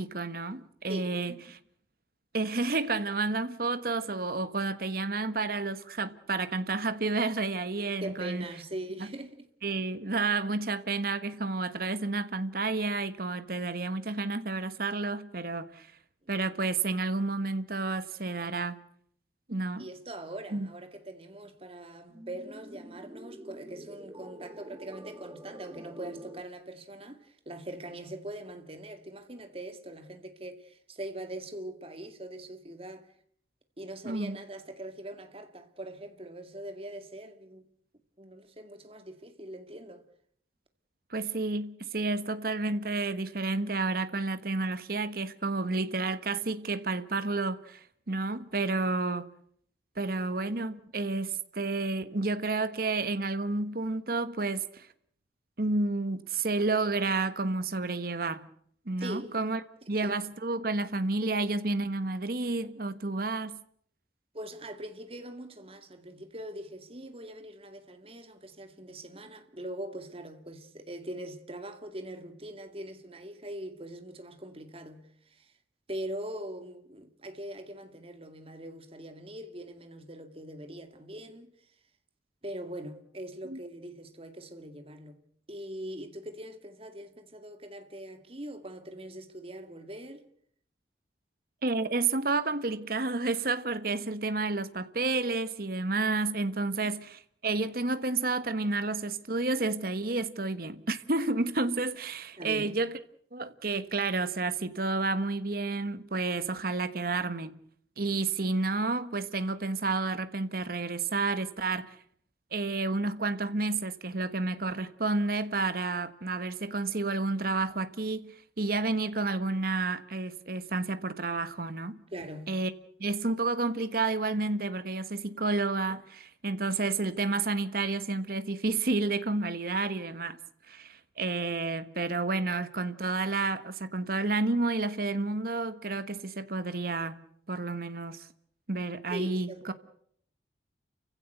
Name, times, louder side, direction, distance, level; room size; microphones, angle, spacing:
voice 1, 0.0-1.6 2.3-8.4 9.0-9.1 9.6-15.9 16.3-18.8 19.5-19.9 20.5-20.7 34.0-34.4 41.1-49.3 50.0-54.9 55.6-58.5 58.9-59.6 59.9-63.6 83.4-83.6 91.6-103.0 103.3-107.6 108.0-111.9 112.5-122.0 122.5-122.7 123.0-130.4 130.7-138.3 138.7-139.7, right 3 dB, 55° right, 1.3 m, -30 dB
voice 2, 0.9-1.4 8.0-9.5 16.2-16.3 19.8-33.1 33.8-37.7 38.2-40.1 59.0-59.3 60.0-60.1 64.3-75.5 75.9-81.5 82.4-85.2 85.5-90.2 96.7-96.9 102.4-102.8 122.1-122.6 139.1-139.7, right 1 dB, 35° right, 2.2 m, -42 dB
sound 1, 22.1-26.4, right 1 dB, 15° right, 0.9 m, -47 dB
29.5 x 15.5 x 8.2 m
head